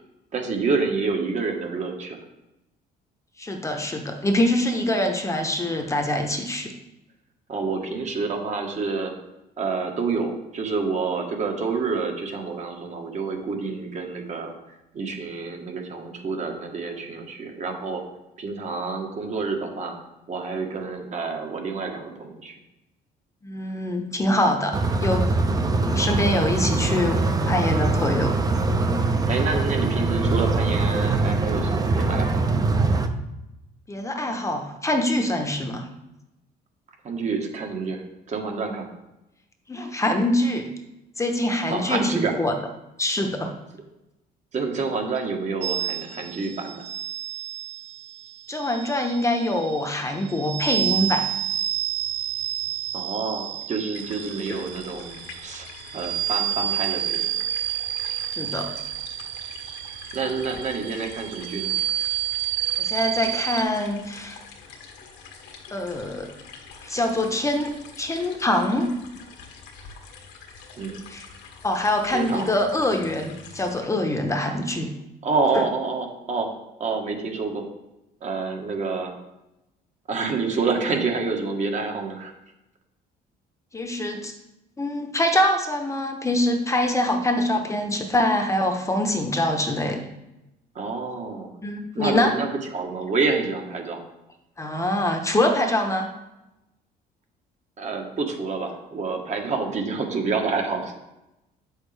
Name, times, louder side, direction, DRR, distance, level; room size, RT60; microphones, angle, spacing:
voice 1, 0.3-2.2 7.5-9.1 9.6-14.5 14.9-18.0 18.4-20.0 20.3-22.5 29.3-32.5 37.0-38.9 41.7-42.3 44.5-46.9 52.9-55.7 55.9-57.3 60.1-61.7 70.8-71.0 72.1-72.5 75.2-76.5 76.8-77.6 78.2-79.1 80.1-82.3 90.7-91.5 91.9-94.0 97.8-100.9, right 4 dB, 45° right, 3 dB, 1.4 m, -28 dB
voice 2, 3.4-6.7 23.4-25.3 25.8-28.4 33.9-35.9 39.7-40.7 41.2-42.5 43.0-43.5 48.5-51.2 54.3-54.4 58.4-58.7 62.8-64.4 65.7-66.3 66.8-68.9 71.1-71.2 71.6-74.9 75.5-75.6 83.7-84.3 84.8-90.0 91.6-92.3 94.6-96.1, left 1 dB, 15° left, 4 dB, 0.9 m, -24 dB
sound 1, 24.7-33.1, right 3 dB, 20° right, 0.7 m, -23 dB
sound 2, 45.6-63.6, right 12 dB, 90° right, 0.4 m, -30 dB
sound 3, 53.9-73.8, left 5 dB, 85° left, 1.5 m, -45 dB
8.0 x 6.4 x 3.4 m, 0.93 s
cardioid pair, 110°, 17 cm